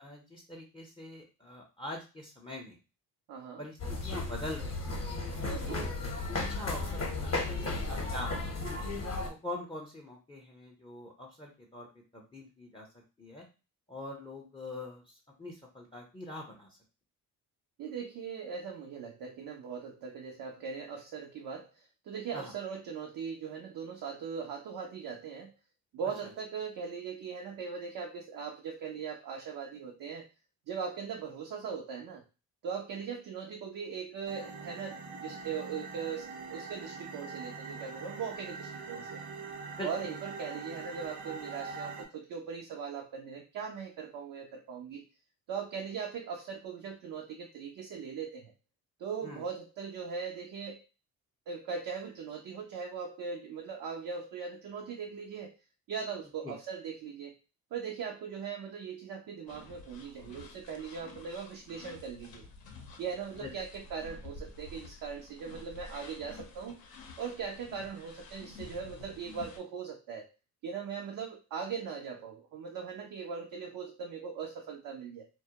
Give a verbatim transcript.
अ, जिस तरीके से अ, आज के समय में हाँ, हाँ। परिस्थितियाँ बदल रही हैं, तो अच्छा अवसर अपनाने के लिए क्या होगा? कौन-कौन से मौके हैं जो अवसर के तौर पे तब्दील की जा सकती है और लोग अ, स अपनी सफलता की राह बना सकते हैं? ये देखिए, ऐसा मुझे लगता है कि ना बहुत हद तक जैसे आप कह रहे हैं अवसर की बात, तो देखिए हाँ, हाँ। अवसर और चुनौती जो है ना दोनों साथ हाथों-हाथ ही जाते हैं। बहुत अच्छा, हद अच्छा। तक कह लीजिए कि है ना कई बार देखिए आपके स आप जब कह लीजिए आप आशावादी होते हैं, जब आपके अंदर भरोसा-सा होता है ना, तो आप कह लीजिए आप चुनौती को भी एक है ना जिस अ, एक स उसके दृष्टिकोण से लेते हैं, जो क्या बोलूँ मौके के दृष्टिकोण से। और बिल्कुल। यहीं पर कह लीजिए है ना जब आपको निराशा आपको खुद के ऊपर ही सवाल आप करने लगे, क्या मैं ये कर पाऊँगा या कर पाऊँगी? तो आप कह लीजिए आप एक अवसर को भी जब चुनौती के तरीके से ले लेते हैं, तो हुँ, बहुत हद तक जो है देखिए अ, क चाहे वो चुनौती हो, चाहे वो आपके ज मतलब आप या उसको या तो चुनौती देख लीजिए या तो उसको जी। अवसर देख लीजिए। पर देखिए आपको जो है मतलब ये चीज़ आपके दिमाग में होनी चाहिए। उससे पहले जो आप मतलब आप विश्लेषण कर लीजिए, कि है ना मतलब बिल्कुल, क्या-क्या कारण हो सकते हैं कि जिस कारण से जो मतलब मैं आगे जा सकता हूँ और क्या-क्या कारण हो सकते हैं जिससे जो है मतलब एक बार को हो सकता है, कि ना मैं मतलब आगे ना जा पाऊँ। मतलब है ना कि एक बार को चलिए हो सकता है मेरे को असफलता मिल जाए।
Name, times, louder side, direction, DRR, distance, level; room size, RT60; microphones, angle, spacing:
voice 1, 0.0-2.8 3.6-5.1 5.7-5.9 6.4-8.9 9.4-13.5 13.9-16.8 22.3-22.5 39.7-39.9 49.2-49.4 56.4-56.5 63.4-63.5, left 1 dB, 15° left, 0 dB, 0.6 m, -44 dB
voice 2, 3.3-3.6 5.4-5.9 17.8-25.5 25.9-30.3 30.7-32.2 32.6-39.2 39.8-45.1 45.5-48.5 49.0-50.8 51.5-55.5 55.9-57.3 57.7-62.5 63.0-66.8 67.2-70.2 70.6-75.3, right 6 dB, 60° right, 1 dB, 0.5 m, -40 dB
sound 1, 3.8-9.3, left 3 dB, 40° left, 0.8 m, -34 dB
sound 2, 34.3-42.1, right 4 dB, 80° right, 0.9 m, -43 dB
sound 3, 59.5-69.6, left 3 dB, 65° left, 0.7 m, -50 dB
2.3 x 2.0 x 2.8 m, 0.31 s
supercardioid pair, 75°, 38 cm